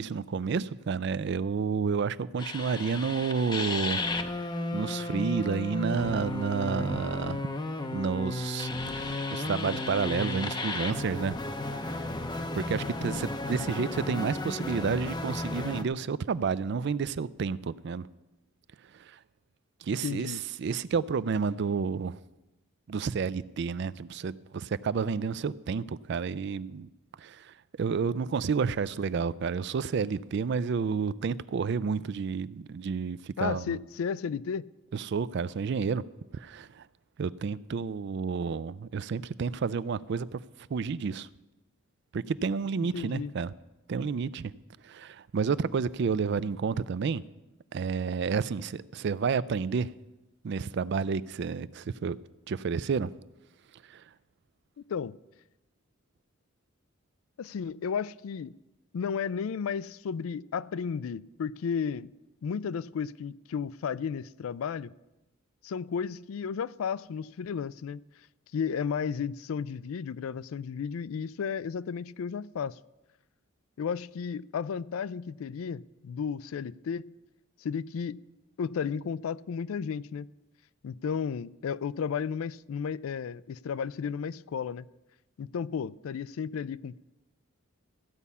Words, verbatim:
isso no começo, cara, eu, eu acho que eu continuaria no, nos freela aí, na, na, nos, nos trabalhos paralelos, nos freelancers, né? Porque acho que desse jeito você tem mais possibilidade de conseguir vender o seu trabalho, não vender seu tempo, tá vendo? Que esse, esse, esse que é o problema do, do C L T, né? Tipo, você, você acaba vendendo seu tempo, cara, e eu, eu não consigo achar isso legal, cara. Eu sou C L T, mas eu tento correr muito de, de ficar... Ah, você é C L T? Eu sou, cara, eu sou engenheiro. Eu tento... Eu sempre tento fazer alguma coisa para fugir disso. Porque tem um limite, né, cara? Tem um limite. Mas outra coisa que eu levaria em conta também é, é assim, você vai aprender nesse trabalho aí que você que foi, te ofereceram? Então, assim, eu acho que não é nem mais sobre aprender, porque muitas das coisas que, que eu faria nesse trabalho são coisas que eu já faço nos freelance, né? Que é mais edição de vídeo, gravação de vídeo, e isso é exatamente o que eu já faço. Eu acho que a vantagem que teria do C L T seria que eu estaria em contato com muita gente, né? Então, eu, eu trabalho numa, numa é, esse trabalho seria numa escola, né? Então, pô, estaria sempre ali com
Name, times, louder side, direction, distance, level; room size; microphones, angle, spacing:
voice 1, 0.0-4.0 4.7-7.4 7.9-11.4 11.8-11.9 12.5-18.1 18.9-19.2 19.8-22.2 22.9-26.9 27.2-33.8 34.9-36.0 36.3-36.9 37.2-40.4 40.7-41.3 42.1-43.5 43.9-44.5 44.8-47.2 47.7-49.9 50.4-52.2 52.5-53.1 53.9-54.0, right 5 dB, 55° right, 0.4 m, -30 dB
sound 1, 2.4-15.8, left 2 dB, 20° left, 0.6 m, -34 dB
voice 2, 20.0-20.4 33.4-34.6 42.8-43.3 54.9-55.1 57.4-58.5 58.9-62.1 62.4-64.9 65.6-68.0 68.5-72.8 73.8-77.1 77.6-78.2 78.6-80.3 80.8-84.9 85.4-87.0, left 6 dB, 85° left, 0.4 m, -33 dB
14.5 x 5.5 x 8.3 m
head